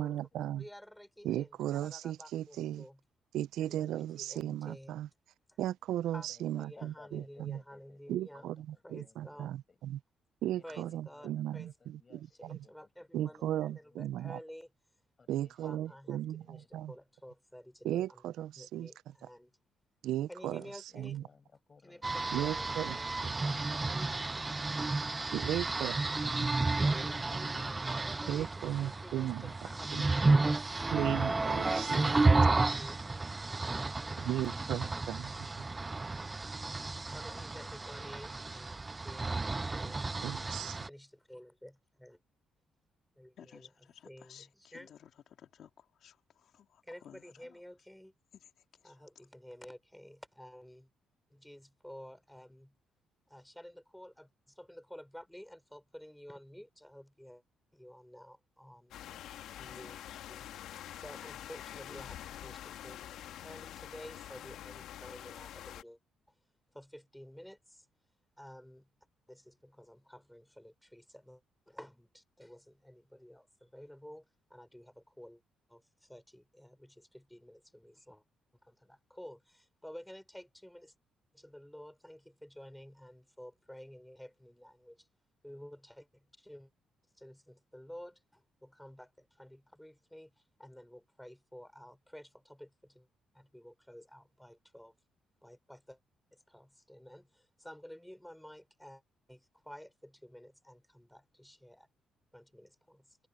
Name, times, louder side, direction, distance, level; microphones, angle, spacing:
voice 1, 0.0-0.6 1.2-2.8 3.3-5.1 5.6-7.6 8.1-8.7 8.9-9.6 9.8-10.0 10.4-12.6 13.1-14.4 15.3-16.9 17.8-18.9 20.0-20.6 21.0-21.2 22.3-23.0 25.3-26.0 26.4-26.5 28.3-29.5 29.9-30.0 30.9-32.1 34.2-35.5 40.2-40.8, right 12 dB, 85° right, 0.4 m, -36 dB
voice 2, 0.5-3.0 3.6-5.0 5.5-5.6 6.1-6.3 6.6-8.6 8.8-9.5 10.6-11.7 12.3-14.7 15.6-18.2 18.5-19.6 20.3-21.2 21.8-23.2 26.8-27.2 27.5-30.3 30.5-30.6 31.1-33.2 33.5-34.6 35.4-36.0 37.1-39.3 39.6-40.0 40.4-42.2 43.2-44.9 46.8-48.1 48.8-50.9 51.3-52.7 53.3-57.4 57.7-59.0 59.6-60.0 60.3-60.5 60.9-63.0 63.3-66.0 66.3-66.4 66.7-67.9 68.4-68.9 69.3-75.4 75.7-78.2 78.6-80.9 81.3-85.1 85.4-86.7 87.1-93.1 93.3-95.0 95.4-96.0 96.3-99.0 99.3-101.9 102.3-103.2, equal, 5° left, 3.9 m, -52 dB
voice 3, 6.2-9.8 10.5-12.9 13.1-14.0 15.2-16.9 20.6-24.9 25.4-27.3 27.9-29.9 32.1-34.9 37.2-38.3, left 4 dB, 35° left, 6.7 m, -62 dB
sound 1, 22.0-40.9, right 3 dB, 20° right, 0.7 m, -32 dB
voice 4, 43.4-47.2 48.4-48.5 48.8-49.0, left 9 dB, 65° left, 3.7 m, -57 dB
sound 2, 58.9-65.8, left 11 dB, 80° left, 1.7 m, -46 dB
cardioid pair, 90°, 0 cm